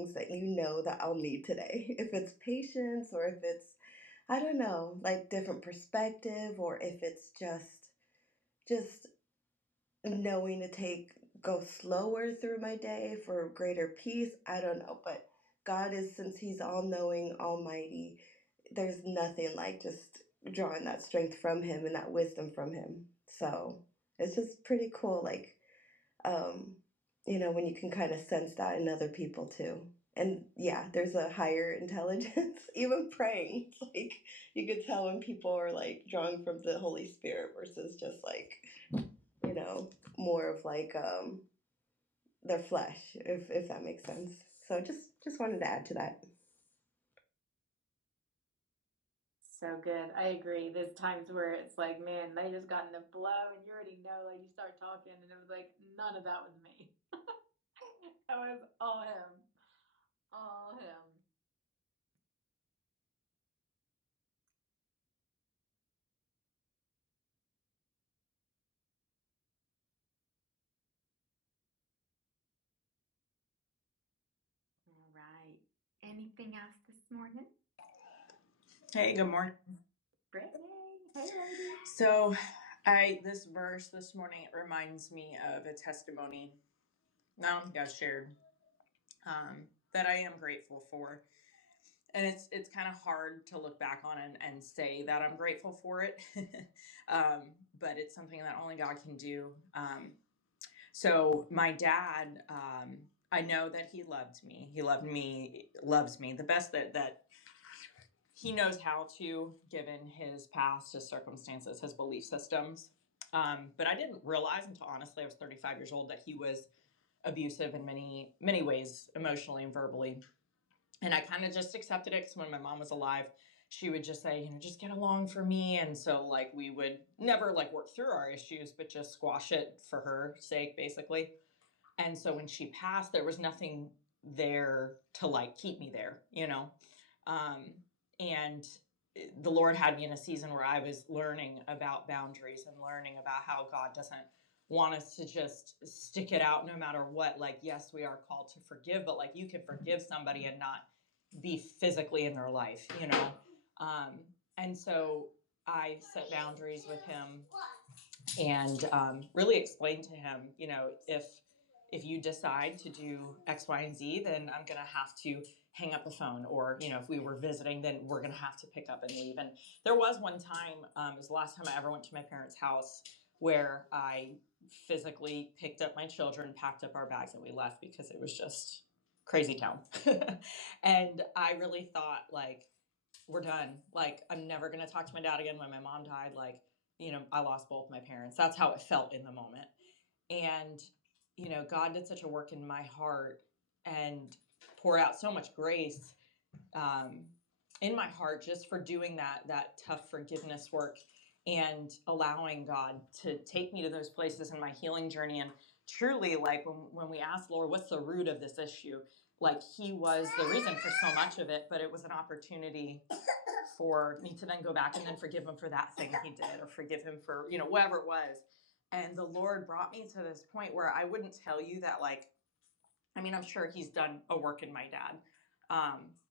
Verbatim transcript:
things that you know that I'll need today. If it's patience or if it's, I don't know, like different perspective, or if it's just just knowing to take go slower through my day for greater peace. I don't know, but God is, since He's all knowing, almighty, there's nothing like just drawing that strength from Him and that wisdom from Him. So it's just pretty cool, like um you know, when you can kind of sense that in other people too. And yeah, there's a higher intelligence. Even praying, it's like you could tell when people are like drawing from the Holy Spirit versus just like, you know, more of like um their flesh, if if that makes sense. So just just wanted to add to that. So good. I agree. There's times where it's like, man, they just got in the flow and you already know, like you start talking and it was like, none of that was me. That was all him. All him. All right. Anything else this morning? Hey, good morning. Brittany. Hey, lady. So I this verse this morning, it reminds me of a testimony I don't think I've shared um, that I am grateful for. And it's it's kind of hard to look back on and, and say that I'm grateful for it. um, but it's something that only God can do. Um, so my dad, um, I know that he loved me. He loved me, loves me the best that that he knows how to, given his past, his circumstances, his belief systems. Um, but I didn't realize until honestly I was thirty-five years old that he was abusive in many, many ways, emotionally and verbally. And I kind of just accepted it because when my mom was alive, she would just say, you know, just get along for me. And so like we would never like work through our issues, but just squash it for her sake, basically. And so when she passed, there was nothing there to like keep me there, you know. Um, and the Lord had me in a season where I was learning about boundaries and learning about how God doesn't want us to just stick it out no matter what. Like, yes, we are called to forgive, but like you can forgive somebody and not be physically in their life, you know? Um, and so I set boundaries with him and um, really explained to him, you know, if if you decide to do X, Y, and Z, then I'm going to have to hang up the phone. Or, you know, if we were visiting, then we're going to have to pick up and leave. And there was one time, um, it was the last time I ever went to my parents' house, where I physically picked up my children, packed up our bags, and we left because it was just crazy town. And I really thought, like, we're done. Like, I'm never going to talk to my dad again. When my mom died, like, you know, I lost both my parents. That's how it felt in the moment. And, you know, God did such a work in my heart and pour out so much grace um, in my heart just for doing that, that tough forgiveness work and allowing God to take me to those places in my healing journey. And truly, like when, when we asked Lord, what's the root of this issue? Like he was the reason for so much of it, but it was an opportunity for me to then go back and then forgive him for that thing he did, or forgive him for, you know, whatever it was. And the Lord brought me to this point where I wouldn't tell you that, like, I mean, I'm sure he's done a work in my dad. Um,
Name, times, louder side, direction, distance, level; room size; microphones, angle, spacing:
voice 1, 0.0-3.5 3.8-7.8 8.7-9.0 10.0-11.0 11.4-15.2 15.7-18.3 18.8-20.1 20.4-23.0 23.3-23.8 24.2-25.5 26.2-26.7 27.3-29.9 30.2-39.0 39.4-39.9 40.2-41.4 42.4-46.1, equal, 10° left, 0.6 m, -37 dB
voice 2, 49.6-56.9 57.3-57.4 57.8-59.4 60.3-61.2 74.9-75.6 76.0-76.7 77.1-77.5 80.3-81.8, right 3 dB, 65° right, 0.7 m, -41 dB
voice 3, 77.8-78.3 78.8-79.8 81.5-81.7 82.0-86.5 87.4-88.3 89.2-89.7 89.9-91.2 92.1-100.1 100.7-103.1 103.3-107.9 108.4-112.9 113.3-116.6 117.2-120.2 121.0-123.3 123.7-131.3 132.0-133.9 134.2-136.7 137.3-137.8 138.2-138.8 139.2-144.2 144.7-145.6 145.8-148.4 148.8-150.8 151.3-154.3 154.6-155.3 155.7-157.8 158.2-161.3 161.9-165.4 165.7-174.4 174.7-177.7 178.0-178.8 179.3-182.6 183.3-186.5 187.0-189.7 190.3-190.9 191.4-193.3 193.8-194.3 194.6-196.0 196.5-197.3 197.8-200.9 201.5-205.5 205.9-209.0 209.4-218.4 218.9-222.2 223.2-225.2 225.7-226.1, left 5 dB, 80° left, 0.5 m, -36 dB
4.5 x 2.7 x 3.6 m
head